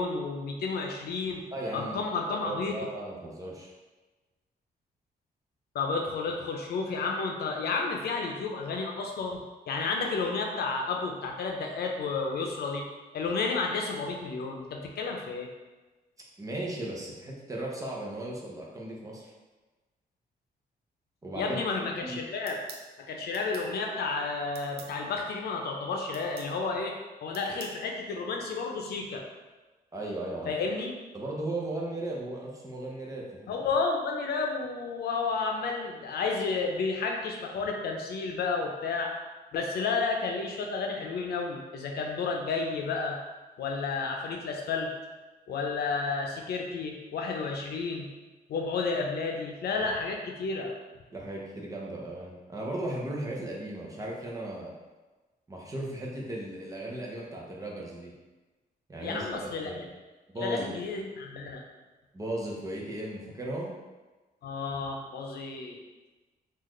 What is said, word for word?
ومئتين وعشرين، اه يا ارقام عم. ارقام رهيبه. اه اه ما تهزرش. طب ادخل ادخل شوف يا عم، وانت يا عم في على اليوتيوب اغاني اصلا، يعني عندك الاغنيه بتاع ابو بتاع ثلاث دقات و- ويسرا دي، الاغنيه دي معديه سبعمية مليون، انت بتتكلم في ايه؟ ماشي، بس حته الراب صعب ان هو يوصل للارقام دي في مصر. يا ابني وبعدين ما هي ما كانتش في راب، ما كانتش راب الاغنيه بتاع بتاع البخت دي، ما تعتبرش راب، اللي هو ايه، هو داخل في حته الرومانسي برضه سيكا. ايوه ايوه عارف. فاهمني؟ ده برضه هو مغني راب، هو نفسه مغني راب هو فاهم. اه مغني راب، وهو عمال عايز بيحكش في حوار التمثيل بقى وبتاع، بس لا لا كان ليه شويه اغاني حلوين قوي، اذا كان دورك جاي بقى، ولا عفاريت الاسفلت، ولا سكرتي واحد وعشرين، وابعد يا بلادي، لا لا حاجات كتيره. لا حاجات كتير جامده بامانه، انا برضه بحب له الحاجات القديمه، مش عارف ليه انا محشور في حته ال- الاغاني القديمه بتاعت الرابرز دي. يعني يا عم مثلا اصل لا- الاغاني باظت. الجديده دي من عندنا. باظت واي تي ام فاكرهم. اه باظي.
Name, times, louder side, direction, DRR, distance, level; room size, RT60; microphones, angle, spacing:
voice 1, 0.0-1.4 1.7-2.9 5.7-9.4 9.7-12.8 13.1-15.5 21.4-22.6 23.0-26.9 27.2-29.2 30.5-30.9 33.5-39.1 39.5-43.2 43.6-44.9 45.5-48.1 48.5-50.7 59.0-59.7 60.4-61.6 64.4-65.8, left 4 dB, 85° left, 1 dB, 0.6 m, -31 dB
voice 2, 1.5-2.0 2.3-3.7 16.4-19.3 21.2-21.6 22.0-22.2 29.9-30.5 31.1-33.5 51.1-54.7 55.5-58.1 58.9-59.9 60.3-60.7 62.1-63.7, right 1 dB, 20° right, -3 dB, 0.7 m, -36 dB
sound 1, 22.5-22.9 23.3-23.7 24.5-24.9 26.1-26.5 27.3-27.8, right 5 dB, 85° right, 0.5 m, -46 dB
3.9 x 2.5 x 3.1 m, 1.2 s
wide cardioid pair, 135°, 16 cm